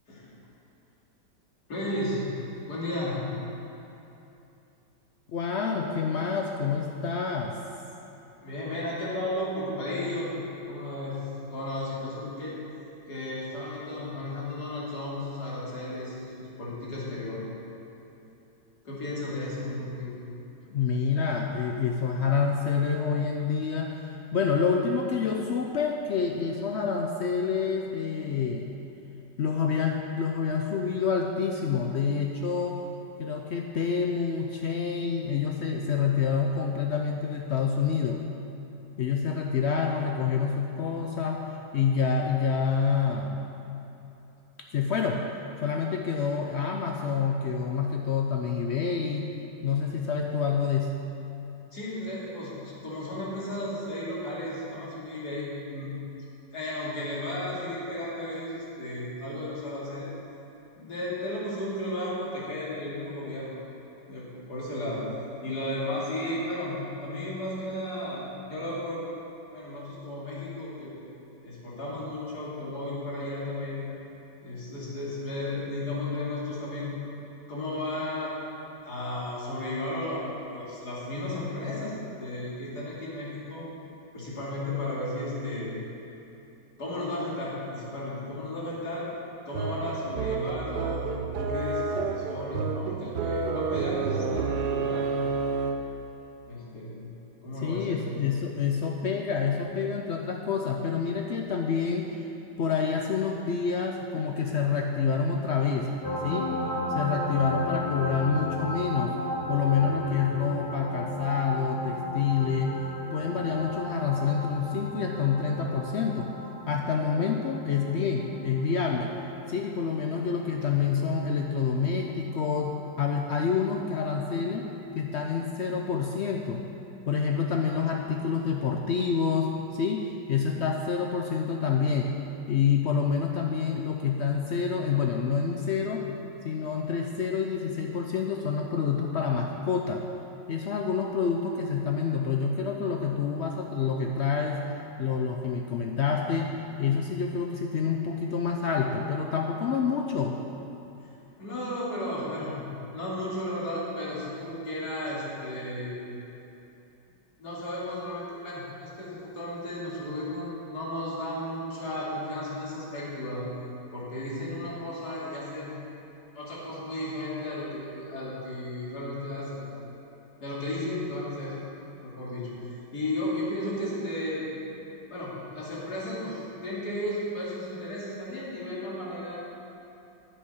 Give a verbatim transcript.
Luis, buen día. Juan, ¿qué más? ¿Cómo estás? Bien, bien, aquí andando ocupadillo. ¿Cómo ves? Con la situación que, que está ahorita manejando Donald Trump, sus aranceles y sus política exterior. ¿Qué piensas de eso? ¿Qué- Mira, eh, esos aranceles hoy en día, bueno, lo último que yo supe que esos aranceles eh, los habían, los habían subido altísimo. De hecho, creo que Temu, Chain, ellos se, se retiraron completamente de Estados Unidos. Ellos se retiraron, recogieron sus cosas y ya, y ya se fueron. Solamente quedó Amazon, quedó más que todo también eBay. No sé si sabes tú algo de eso. Sí, fíjate, pues como son empresas eh, locales, Amazon y eBay, mm, eh, aunque les va a seguir pegando a ellos este, algo de los aranceles, de, de lo posible que lo va a proteger el mismo gobierno, de- por ese lado. Y lo demás, sí, bueno, a mí más que nada, yo lo veo por, bueno, nosotros como México, que exportamos mucho automóvil para allá también, es, es, es ver, necesitamos ver nosotros también cómo va a sobrellevar a los- las mismas empresas eh, que están aquí en México, principalmente para ver si este ¿cómo nos va a afectar principalmente? ¿Cómo nos va a afectar? ¿Cómo van a sobrellevar o cubrir esas situaciones, ¿no? Porque le va a pegar este, de primera mano. Este, ¿cómo lo ves Sí, eso, eso? eso, eso pega, eso pega entre otras cosas, pero mira que también por ahí hace unos días como que se reactivaron otra vez, ¿sí? Se reactivaron para cobrar mucho menos, por lo menos lo que es ropa, calzado, textiles, pueden variar mucho los aranceles entre un cinco y hasta un treinta por ciento. Hasta el momento es bien, es viable, ¿sí? Por lo menos yo lo que también son electrodomésticos, a ver, hay unos que aranceles que están en cero por ciento. Por ejemplo, también los artículos deportivos, ¿sí? Eso está cero por ciento también. Y por lo menos también lo que está en cero, eh, bueno, no en cero, sino entre cero y dieciséis por ciento son los productos para mascotas. Esos son algunos productos que se están vendiendo, pero yo creo que lo que tú vas a, lo que traes, lo, lo que me comentaste, eso sí yo creo que sí tiene un poquito más alto, pero tampoco no es mucho. No, no, pero bueno, no mucho, la verdad, pero si como quiera, este, no sabemos realmente, bueno, es que desafortunadamente nuestro gobierno no nos da mucha confianza en ese aspecto, ¿verdad? Porque dicen una cosa y hacen otra cosa muy diferente a lo que, a lo que realmente hacen, ¿no? De lo que dicen que van a hacer, mejor dicho. Y yo, yo pienso que este, bueno, las empresas pues tienen que ellos ver sus intereses también y ver la manera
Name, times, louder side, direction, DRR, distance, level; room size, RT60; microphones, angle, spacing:
voice 1, 1.7-2.2 2.7-3.2 8.4-10.3 10.6-12.5 13.1-17.4 18.8-20.1 51.7-55.9 56.5-60.1 60.8-63.6 64.1-65.1 65.4-69.1 69.5-70.9 71.4-73.8 74.4-76.9 77.5-78.3 78.8-83.7 84.1-85.7 86.8-89.1 89.4-95.2 96.5-97.0 97.4-98.1 151.0-151.1 151.4-152.7 152.9-156.0 157.4-163.4 163.9-165.7 166.3-169.8 170.4-171.6 172.0-174.5 175.1-179.4, left 1 dB, 65° left, -7 dB, 3.1 m, -34 dB
voice 2, 5.3-7.6 20.7-28.7 29.4-32.8 33.2-38.2 39.0-41.4 41.7-43.4 44.7-45.2 45.6-49.3 49.6-50.9 97.6-102.3 102.6-105.9 106.2-106.5 106.9-109.1 109.5-112.8 113.1-116.3 116.7-119.1 119.5-124.7 124.9-126.7 127.1-132.1 132.5-136.1 136.4-140.0 140.5-144.6 145.0-146.5 146.8-150.4, left 6 dB, 80° left, 2 dB, 0.6 m, -27 dB
sound 1, 89.5-96.0, right 5 dB, 70° right, 1.1 m, -30 dB
sound 2, 106.0-123.3 124.8-124.9, left 1 dB, 20° left, 0.7 m, -35 dB
10.0 x 8.6 x 5.6 m, 2.9 s
omnidirectional pair, 1.9 m